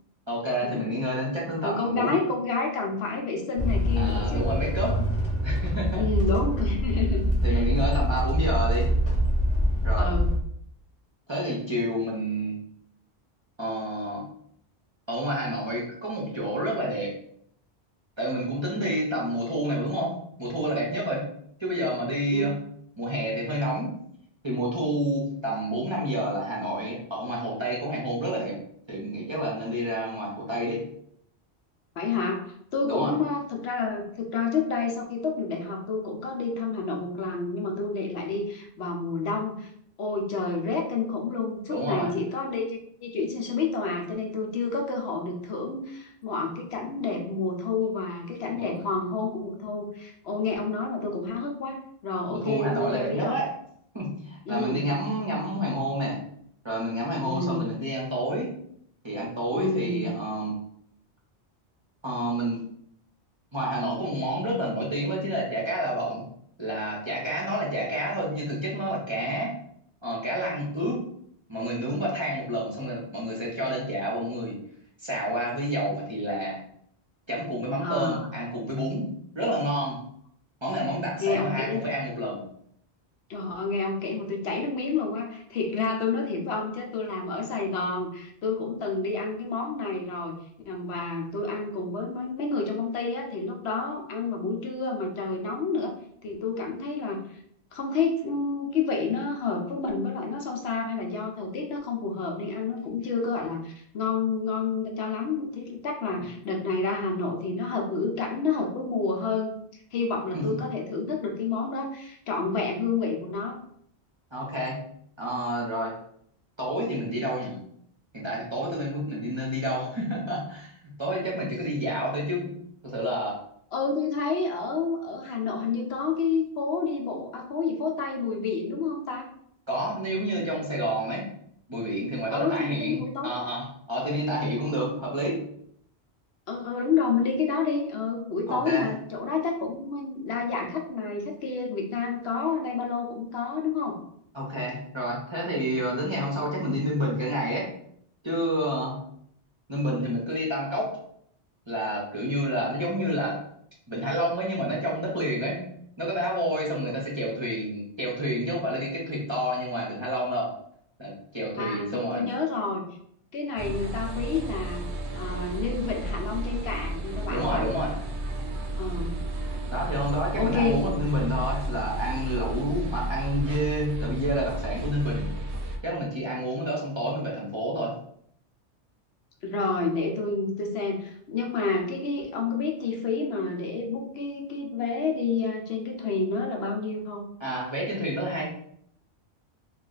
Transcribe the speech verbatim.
Ok thì mình nghỉ ngơi đến chắc đến Ờ, con tầm gái bốn. con gái cần phải vệ sinh này kia nữa À, đúng rồi, chứ. makeup. Ừm, đúng. Thì mình nghỉ ngơi tầm ba bốn giờ đi. Rồi, Ừ. thế thì chiều mình ờ, ở ngoài Hà Nội có một chỗ rất là đẹp. Tại vì mình cũng tính đi tầm mùa thu này mà đúng không? Mùa thu là đẹp nhất rồi. Chứ bây giờ mà đi ờ, Ừm. mùa hè thì hơi nóng. Thì mùa thu tầm bốn năm giờ là Hà Nội ở ngoài Hồ Tây có hoàng hôn rất là đẹp. Thì mình nghĩ chắc là nên đi ra ngoài Hồ Tây đi. Vậy hả? Tôi Đúng rồi. cũng ờ, thực ra là thực ra trước đây sau khi tốt nghiệp đại học tôi cũng có đi thăm Hà Nội một lần, nhưng mà tôi lại lại đi vào mùa đông. Ôi trời rét kinh khủng luôn, suốt Đúng ngày rồi. chỉ có đi di, di chuyển trên xe buýt thôi à, cho nên tôi chưa có cơ hội được thưởng ngoạn cái cảnh đẹp mùa thu và cái cảnh Đúng đẹp rồi. hoàng hôn của mùa thu. Ôi nghe ông nói mà tôi cũng háo hức quá. Rồi Mùa thu ok, Hà Nội là tôi đẹp đi nhất học. á. Là mình đi Ừ. ngắm ngắm hoàng hôn nè. Rồi mình ngắm hoàng hôn xong thì Ừ. mình đi ăn tối. Thì ăn tối thì Ừ. ờ, ờ, mình ngoài Hà Nội có một món rất là nổi tiếng đó chính là chả cá Lào Đận. Là chả cá, nó là chả cá thôi nhưng thực chất nó là cá ờ, cá lăng ướp, mọi người nướng qua than một lần xong rồi mọi người sẽ cho lên chảo và mọi người xào qua với dầu và thì là chấm cùng với mắm tôm À, ăn cùng với bún, rất là ngon. Món này là món đặc nghe sản mà ông ai kể. cũng phải ăn một lần. Trời ơi, nghe ông kể mà tôi chảy nước miếng luôn á. Thiệt ra tôi nói thiệt với ông chứ tôi làm ở Sài Gòn, tôi cũng từng đi ăn cái món này rồi. Và tôi ăn cùng với mấy, mấy người trong công ty á, thì lúc đó ăn vào buổi trưa mà trời nóng nữa, thì tôi cảm thấy là không thấy ừm, cái vị nó hợp với mình, với lại nó sao sao, hay là do thời tiết nó không phù hợp nên ăn nó cũng chưa có gọi là ngon ngon cho lắm. Thế thì chắc là đợt này ra Hà Nội thì nó hợp ngữ cảnh, nó hợp với mùa hơn. Hy vọng là tôi có thể thưởng thức được cái món đó trọn vẹn hương vị của nó. Ok. Ờ, rồi tối thì mình đi đâu nhỉ? Hiện tại thì tối tôi không biết mình đi nên đi đâu. Tối chắc mình chỉ có đi dạo thôi chứ thực sự là Ừ, tôi thấy ở ở Hà Nội hình như có cái phố đi bộ, à phố gì, phố Tây Bùi Viện đúng không ta? có, nó giống như trong Sài Gòn ấy. Bùi Viện thì ngoài đó là Ừ Tạ thì mình đi Hiện. buổi tối. Ờ ờ ờ thì đi Tạ Hiện cũng được, hợp lý. Ừ, ừ đúng rồi, mình đi cái đó đi. Ừ, buổi Ok. tối mà chỗ đó chắc cũng đa dạng, khách này khách kia, Việt Nam có, Tây Ba Lô cũng có đúng không? Ok. Rồi thế thì ờ, đến ngày hôm sau chắc mình đi Ninh Bình cả ngày ấy. Chứ ờ, Ninh Bình thì mình cứ đi Tam Cốc, là kiểu như là nó giống như là Vịnh Hạ Long ấy nhưng mà nó trong đất liền ấy. Nó có đá vôi xong người ta sẽ chèo thuyền chèo thuyền chứ không phải là đi cái thuyền to như ngoài Vịnh Hạ Long đâu. Là chèo À, thuyền xong tôi tôi rồi. nhớ rồi. Cái này người ta ví là à, như vịnh Hạ Long trên cạn, người ta Đúng bảo rồi, đúng vậy. rồi. Ờ, Đó thì hôm đó chắc mình ăn ok. uống ở Ninh Bình thôi, là ăn lẩu mà ăn dê, tại vì dê là đặc sản của Ninh Bình. Chắc là mình chỉ ăn uống ở đó xong tối mình về thành phố thôi. Rồi để tôi tôi xem. Nhưng mà cái cái ông có biết chi phí mà để book cái cái vé đi à, trên cái thuyền đó là bao nhiêu không? À, vé trên thuyền đó là hai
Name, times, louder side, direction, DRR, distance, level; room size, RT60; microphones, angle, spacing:
voice 1, 0.3-2.1 4.0-5.0 5.4-6.1 7.4-8.9 9.8-10.1 11.3-12.6 13.6-14.3 15.1-17.1 18.2-21.3 21.6-22.6 23.0-23.9 24.4-28.6 28.9-30.9 32.9-33.2 41.7-42.1 48.5-48.9 52.3-53.5 53.9-56.2 56.6-58.5 59.0-60.6 62.0-62.6 63.5-66.2 66.6-69.5 70.0-71.0 71.5-74.6 75.0-76.6 77.3-79.1 79.3-80.0 80.6-82.4 110.3-110.6 114.3-114.8 115.2-116.0 116.6-117.6 118.1-122.5 122.8-123.4 129.7-131.2 131.7-135.4 138.5-138.9 144.3-147.7 148.2-149.0 149.7-151.0 151.7-153.4 153.9-155.7 156.0-160.5 161.0-162.3 167.3-167.9 169.7-175.3 175.8-177.9 187.4-188.5, equal, 30° right, -4 dB, 0.7 m, -29 dB
voice 2, 1.6-4.4 4.8-5.0 5.9-7.6 10.0-10.3 22.3-22.4 32.0-39.7 40.0-53.4 54.5-55.0 57.2-57.7 59.5-60.1 77.8-78.3 81.2-81.9 83.3-90.3 90.6-95.9 96.2-97.4 97.7-109.5 109.9-113.6 123.7-129.3 132.3-133.3 134.8-135.0 136.5-144.0 161.6-162.8 163.3-164.8 165.1-167.8 168.8-169.1 170.4-170.8 179.4-187.3, left 4 dB, 70° left, 2 dB, 0.9 m, -29 dB
sound 1, 3.6-10.4, equal, 35° left, 0.9 m, -25 dB
sound 2, 163.6-175.8, right 1 dB, 90° right, 0.9 m, -32 dB
3.1 x 2.4 x 3.9 m, 0.67 s
omnidirectional pair, 1.1 m